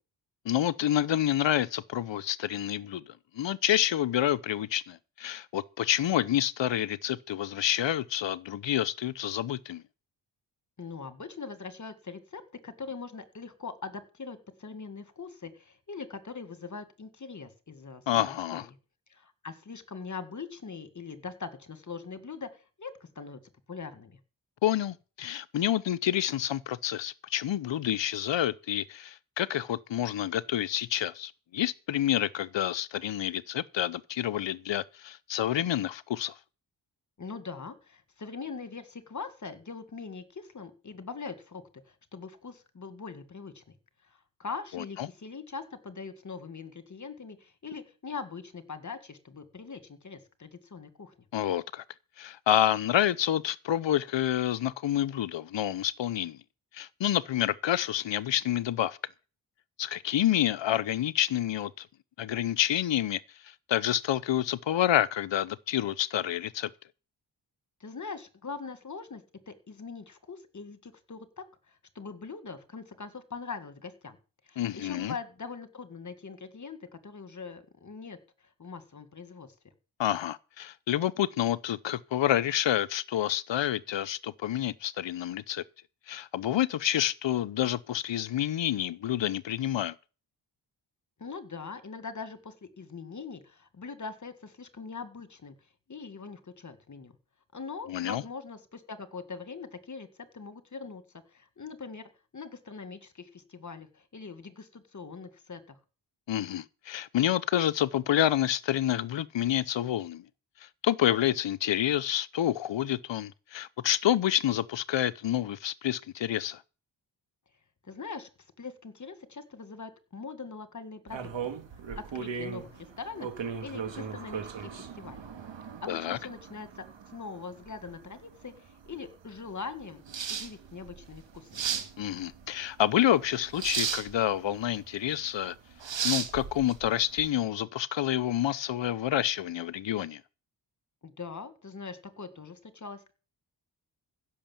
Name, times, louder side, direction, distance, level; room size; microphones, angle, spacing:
voice 1, 0.4-9.8 18.1-18.6 24.6-36.3 44.7-45.1 51.3-51.8 52.2-56.4 56.7-59.0 59.8-61.9 62.2-66.7 74.6-75.1 80.0-85.6 86.1-89.9 97.9-98.2 106.3-110.2 110.6-116.6 125.9-126.2 132.0-135.6 136.0-140.2, left 11 dB, 80° left, 0.8 m, -28 dB
voice 2, 10.8-18.6 19.1-23.4 23.7-24.2 37.2-43.8 44.4-51.1 67.8-74.2 74.4-78.2 78.6-79.5 91.2-95.5 95.9-97.1 97.5-100.1 100.3-105.8 117.8-118.3 118.6-121.3 122.0-125.3 125.8-130.0 130.3-131.7 141.0-143.1, left 5 dB, 40° left, 1.9 m, -42 dB
sound 1, 121.1-137.3, right 7 dB, 80° right, 2.1 m, -37 dB
15.5 x 6.7 x 7.3 m
wide cardioid pair, 95°, 44 cm